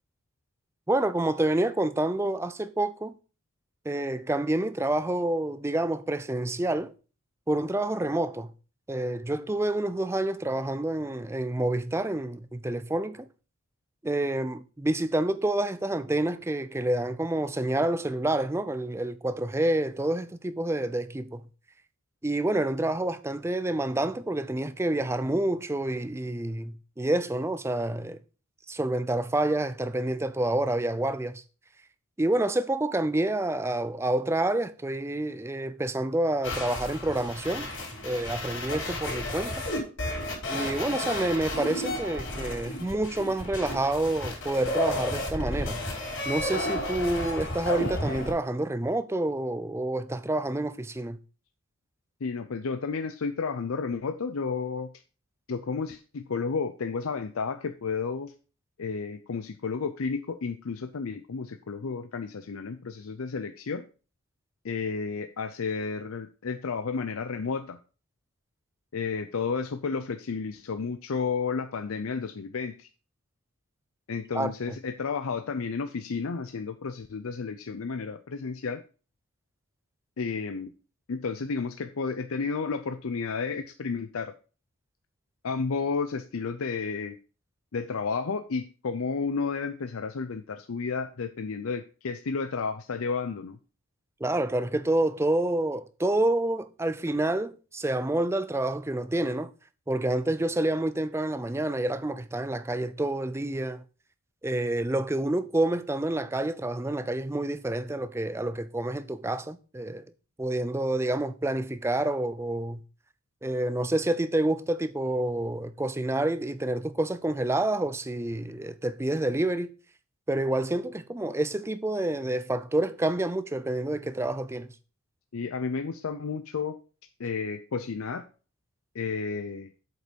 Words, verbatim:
Bueno, como te venía contando hace poco, eh, cambié mi trabajo, digamos, presencial por un trabajo remoto. Eh, yo estuve unos dos años trabajando en, en Movistar, en, en Telefónica, eh, visitando todas estas antenas que, que le dan como señal a los celulares, ¿no? El, el cuatro G, todos estos tipos de, de equipos. Y bueno, era un trabajo bastante demandante porque tenías que viajar mucho y, y, y eso, ¿no? O sea, eh, solventar fallas, estar pendiente a toda hora, había guardias. Y bueno, hace poco cambié a, a- a otra área, estoy eh, empezando a trabajar en programación, eh, aprendí esto por mi cuenta. Y bueno, o sea, me, me parece que, que es mucho más relajado poder trabajar de esta manera. No sé si tú estás ahorita también trabajando remoto o, o estás trabajando en oficina. Sí, no, pues yo también estoy trabajando remoto. Yo, yo como psicólogo tengo esa ventaja que puedo, eh, como psicólogo clínico, incluso también como psicólogo organizacional en procesos de selección, eh, hacer el trabajo de manera remota. Eh, todo eso pues lo flexibilizó mucho la pandemia del dos mil veinte. Entonces he trabajado también en oficina haciendo procesos de selección de manera presencial. Eh, entonces digamos que pod- he tenido la oportunidad de experimentar ambos estilos de, de trabajo y cómo uno debe empezar a solventar su vida dependiendo de qué estilo de trabajo está llevando, ¿no? Claro, claro, es que todo, todo, todo al final se amolda al trabajo que uno tiene, ¿no? Porque antes yo salía muy temprano en la mañana y era como que estaba en la calle todo el día. Eh, lo que uno come estando en la calle, trabajando en la calle, es muy diferente a lo que, a lo que comes en tu casa, eh, pudiendo, digamos, planificar o, o, eh, no sé si a ti te gusta tipo cocinar y, y tener tus cosas congeladas o si eh, te pides delivery. Pero igual siento que es como ese tipo de, de factores cambia mucho dependiendo de qué trabajo tienes. Y a mí me gusta mucho eh, cocinar. eh,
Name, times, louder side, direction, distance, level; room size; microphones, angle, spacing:
voice 1, 0.9-3.1 3.9-6.9 7.5-8.5 8.9-13.3 14.0-21.4 22.2-28.2 28.7-31.4 32.2-37.7 38.0-39.6 40.5-45.8 46.3-51.2 74.3-74.8 94.2-99.5 99.9-103.8 104.4-110.0 110.4-112.8 113.4-119.7 120.3-124.7, right 1 dB, 10° right, 0.4 m, -28 dB
sound 1, 36.4-48.3, left 1 dB, 60° left, 3.8 m, -32 dB
voice 2, 52.2-54.9 55.5-58.3 58.8-63.9 64.6-67.8 68.9-72.9 74.1-78.8 80.2-80.7 81.1-84.3 85.4-87.2 87.7-93.6 125.3-126.8 127.2-128.3 128.9-129.7, left 5 dB, 80° left, 0.5 m, -32 dB
7.8 x 5.2 x 5.2 m
head